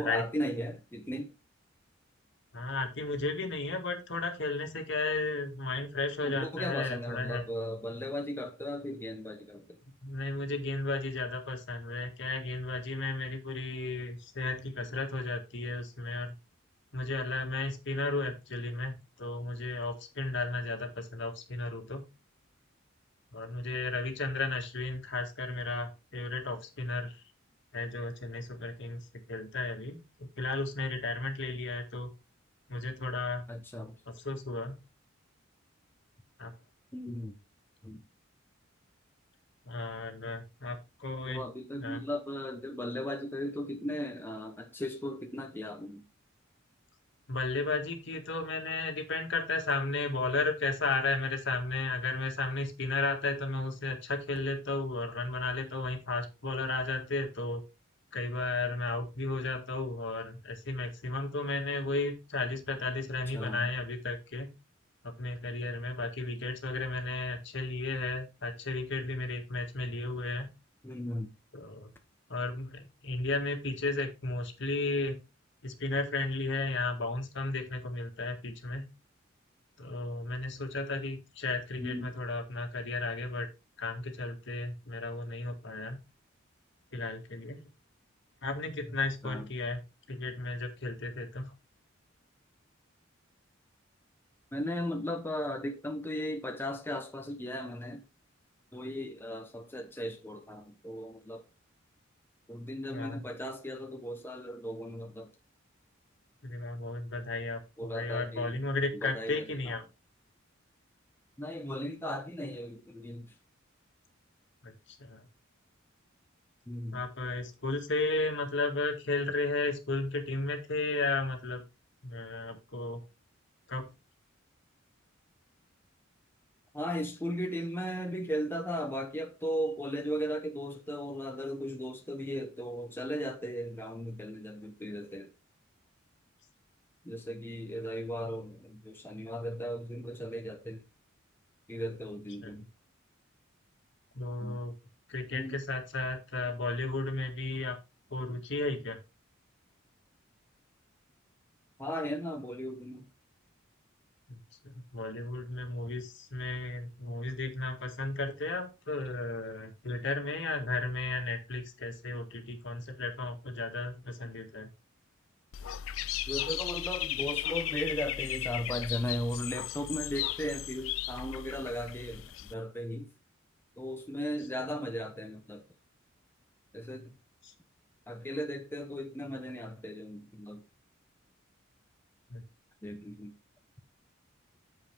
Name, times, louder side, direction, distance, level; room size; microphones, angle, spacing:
voice 1, 0.0-1.3 6.2-9.8 33.5-34.0 36.9-37.3 37.8-38.0 41.3-46.0 63.3-63.7 70.8-71.3 81.8-82.0 89.2-89.5 94.5-98.0 98.7-101.4 102.5-105.3 107.8-108.6 108.9-109.7 111.4-113.3 116.7-117.0 126.7-135.3 137.0-140.8 141.7-142.7 144.4-144.6 145.3-145.6 151.8-153.1 166.3-173.1 173.8-175.6 176.7-177.1 178.1-180.6 182.8-183.3, equal, 10° left, 0.9 m, -37 dB
voice 2, 2.5-7.4 10.0-16.3 16.9-22.1 23.3-27.2 27.7-32.1 32.7-33.4 34.1-34.8 36.4-36.5 39.7-41.4 41.7-42.0 47.3-57.6 58.1-64.5 65.0-70.5 71.5-71.9 72.3-75.2 75.6-78.9 79.8-83.5 83.8-86.0 86.9-87.7 88.4-89.8 90.1-91.5 102.9-103.2 106.4-109.8 114.6-115.3 116.9-121.6 122.0-123.0 123.7-123.9 142.4-142.5 144.1-144.7 145.1-147.8 148.1-149.0 154.3-164.7 177.4-177.5 182.3-182.4, left 3 dB, 65° left, 1.9 m, -34 dB
Dog / Bird, 165.5-172.5, left 13 dB, 85° left, 0.4 m, -36 dB
8.7 x 7.4 x 3.4 m
head